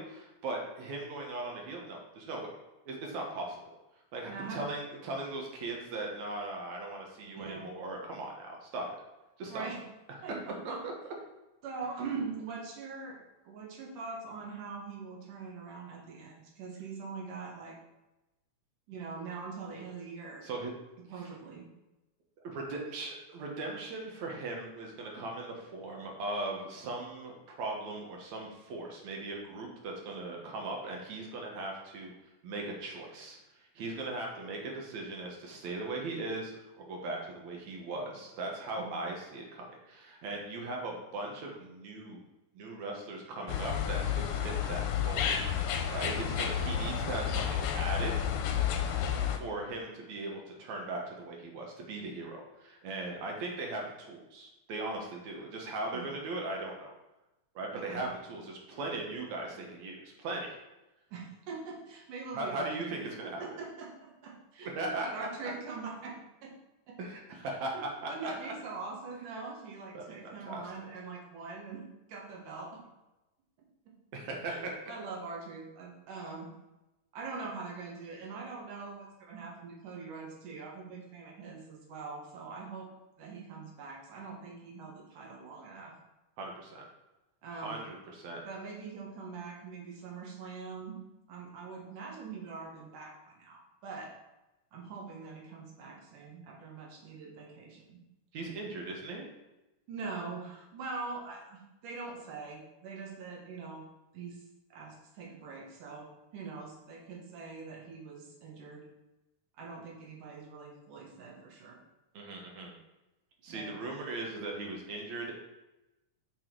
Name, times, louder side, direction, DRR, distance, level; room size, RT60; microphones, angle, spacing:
voice 1, 0.0-2.5 2.9-3.6 4.1-8.9 9.4-9.7 10.8-10.9 20.4-20.7 22.4-32.1 32.4-42.2 42.5-45.3 45.9-48.3 49.3-56.9 57.6-60.6 62.3-63.4 64.6-65.1 67.0-67.7 68.0-68.3 69.9-70.6 74.1-74.5 86.4-86.9 87.5-88.4 98.3-99.2 112.1-112.7 113.4-115.3, right 2 dB, 65° right, 0 dB, 2.4 m, -39 dB
voice 2, 4.3-4.6 7.3-7.7 9.5-9.8 10.2-10.8 11.6-17.7 18.9-20.4 21.1-21.7 38.8-39.0 46.6-46.8 55.9-56.1 57.7-58.1 61.1-66.5 66.9-67.0 67.4-71.8 72.1-72.8 74.5-76.5 77.1-82.9 83.2-85.9 87.4-87.8 88.4-91.0 91.3-94.1 94.7-98.0 99.9-103.8 104.1-104.4 104.7-108.9 109.6-111.8 113.5-113.8, right 4 dB, 85° right, -1 dB, 3.1 m, -43 dB
angry-squirrel-long, 43.5-49.4, left 8 dB, 80° left, 2.0 m, -31 dB
6.4 x 6.4 x 4.6 m, 0.99 s
omnidirectional pair, 3.6 m